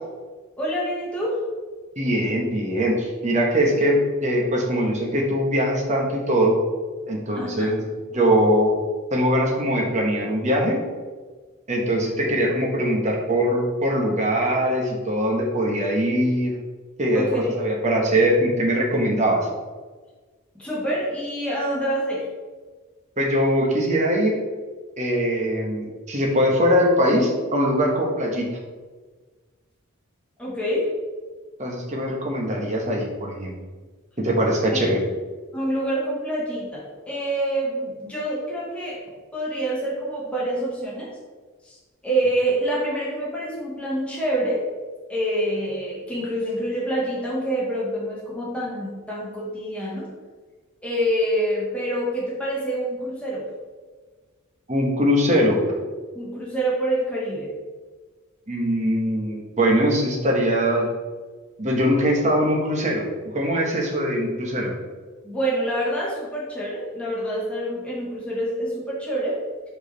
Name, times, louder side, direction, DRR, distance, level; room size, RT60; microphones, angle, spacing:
voice 1, 0.6-1.4 7.3-7.7 17.1-17.5 20.5-22.3 27.8-27.9 30.4-30.9 35.5-39.0 39.3-41.1 41.6-41.8 42.0-44.6 45.1-50.1 50.8-53.5 56.1-57.5 65.2-69.4, right 1 dB, 5° left, -6 dB, 1.2 m, -26 dB
voice 2, 2.0-6.6 7.1-7.8 8.1-8.7 9.1-10.8 11.7-16.6 17.0-17.3 17.5-19.5 23.2-24.4 25.0-28.5 31.6-33.5 34.2-35.0 54.7-55.6 58.5-60.9 61.6-64.7, equal, 35° right, -1 dB, 1.2 m, -22 dB
5.3 x 4.9 x 4.0 m, 1.4 s
head